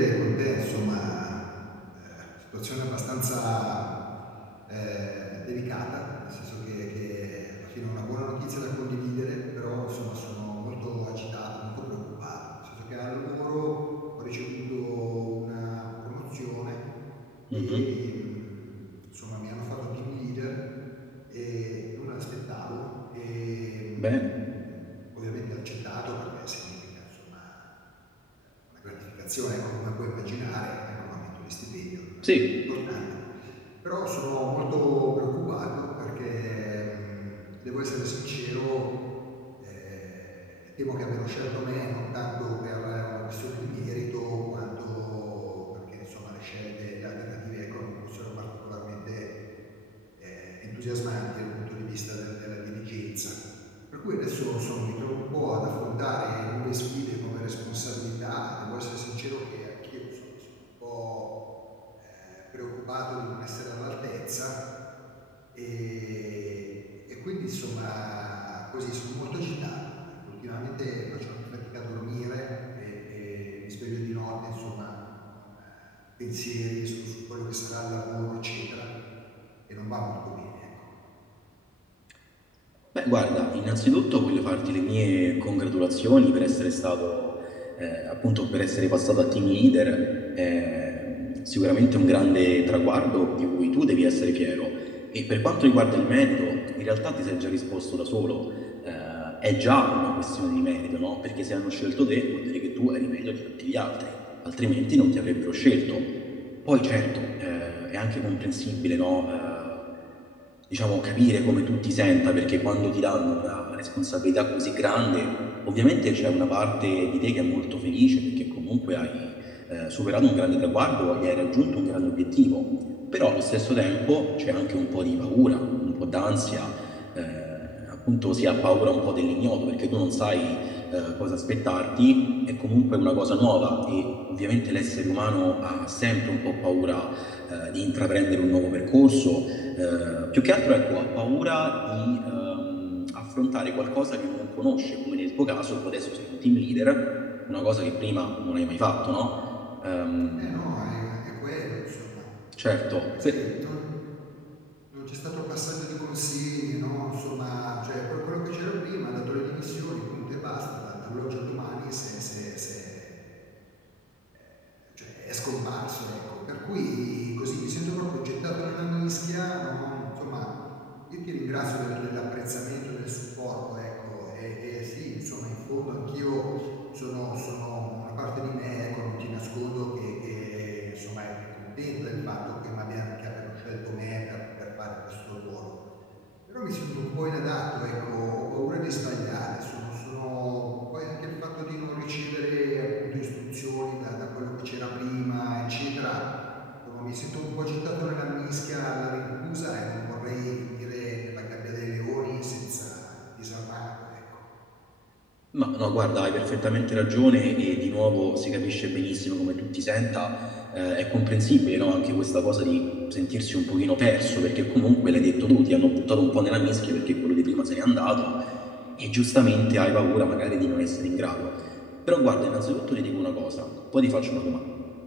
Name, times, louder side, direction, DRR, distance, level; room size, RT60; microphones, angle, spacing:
voice 1, 0.0-1.4 1.9-2.3 2.5-3.9 4.7-13.7 14.2-16.8 17.5-20.6 21.3-24.8 25.1-27.7 28.7-32.2 32.7-33.0 33.3-33.6 33.8-38.9 39.6-49.3 50.2-53.3 53.9-60.2 60.8-61.2 62.0-64.5 65.5-66.7 67.1-71.4 71.7-75.9 76.2-78.9 79.7-80.9 150.4-152.3 153.1-153.8 154.9-163.4 164.3-164.5 165.0-170.5 171.1-185.7 186.5-196.2 196.9-204.4, right 1 dB, 45° right, -4 dB, 1.8 m, -33 dB
voice 2, 17.5-17.8 24.0-24.3 32.2-32.4 82.9-90.0 90.4-94.7 95.1-98.4 98.8-104.2 104.4-106.0 106.6-109.8 110.7-115.3 115.7-122.6 123.1-132.2 132.6-147.0 147.5-149.3 149.8-150.6 152.6-153.3 205.5-210.3 210.7-212.8 213.1-218.3 219.0-221.5 222.1-224.6, equal, ahead, 0 dB, 0.6 m, -24 dB
8.0 x 4.8 x 7.4 m, 2.6 s
head